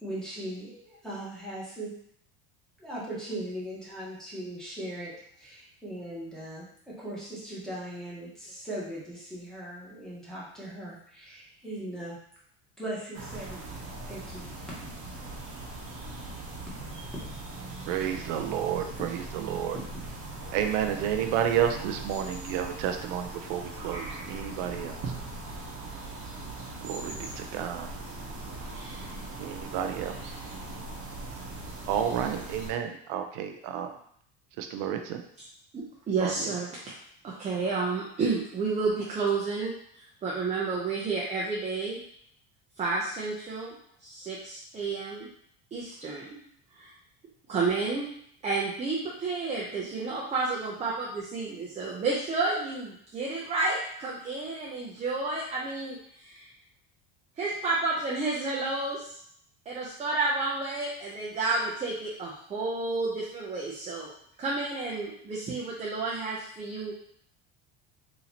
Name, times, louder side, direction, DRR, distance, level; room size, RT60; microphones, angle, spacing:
voice 1, 0.0-1.9 2.8-5.1 5.4-12.2 12.8-14.4, right 1 dB, ahead, -8 dB, 1.3 m, -39 dB
sound 1, 13.1-32.7, right 2 dB, 40° right, 1.0 m, -40 dB
voice 2, 17.9-19.8 20.5-25.1 26.8-27.9 29.4-30.3 31.9-33.9 34.6-35.2 36.2-36.5, right 9 dB, 75° right, 6 dB, 0.5 m, -31 dB
voice 3, 35.7-36.7 37.2-39.7 40.2-42.0 42.8-43.8 44.0-45.3 45.7-46.4 46.8-46.9 47.5-48.1 48.4-56.0 56.2-56.5 57.4-59.1 59.7-64.1 64.4-66.9, right 3 dB, 20° right, -4 dB, 0.5 m, -30 dB
4.1 x 2.8 x 2.8 m, 0.66 s
cardioid pair, 145°, 32 cm